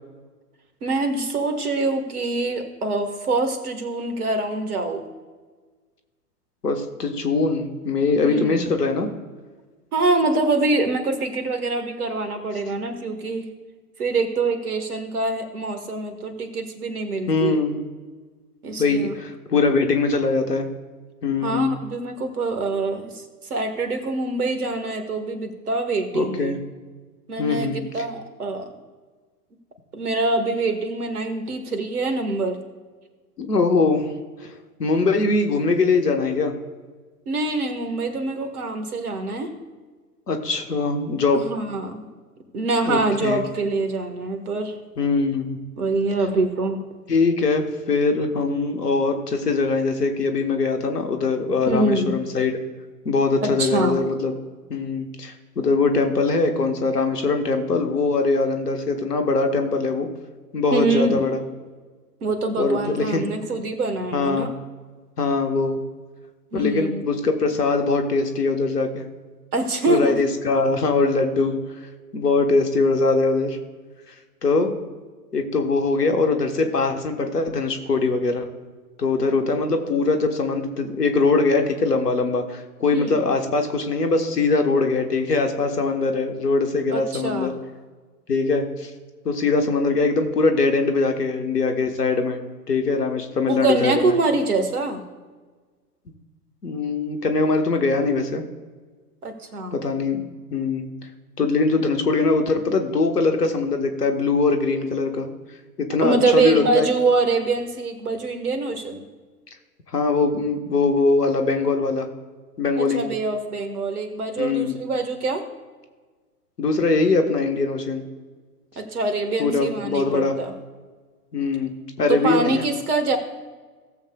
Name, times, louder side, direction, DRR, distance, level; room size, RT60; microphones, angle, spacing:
voice 1, 0.8-5.1 8.2-8.6 9.9-13.5 14.0-17.6 18.6-19.1 21.4-23.2 23.5-26.6 27.3-28.7 29.9-32.6 37.3-39.5 41.3-42.0 42.5-44.8 45.8-46.8 51.6-52.2 53.4-54.0 60.7-61.2 62.2-64.5 66.5-67.1 69.5-70.2 82.9-83.2 86.9-87.6 93.5-95.0 99.2-99.8 106.0-109.1 112.8-115.4 118.8-120.5 122.1-123.2, right 3 dB, 65° right, 7 dB, 1.7 m, -24 dB
voice 2, 6.6-9.1 17.3-17.8 18.8-20.7 21.2-21.8 26.1-26.6 27.4-27.8 33.4-34.1 34.4-34.5 34.8-36.5 40.3-41.5 42.8-43.4 45.0-45.6 47.1-52.5 53.0-54.3 54.7-60.1 60.5-61.4 62.6-63.2 64.1-64.5 65.2-65.8 66.5-69.1 69.9-71.6 72.1-73.6 74.4-74.8 75.3-78.5 79.0-87.5 88.3-88.9 89.2-92.4 92.7-94.2 96.6-98.4 99.7-100.2 100.5-100.9 101.4-105.3 105.8-106.9 109.9-112.1 112.6-113.0 114.4-114.8 116.6-118.0 119.4-120.3 121.3-122.7, left 3 dB, 80° left, 5 dB, 1.4 m, -22 dB
17.5 x 7.4 x 2.4 m, 1.4 s
figure-of-eight pair, 105°, 47 cm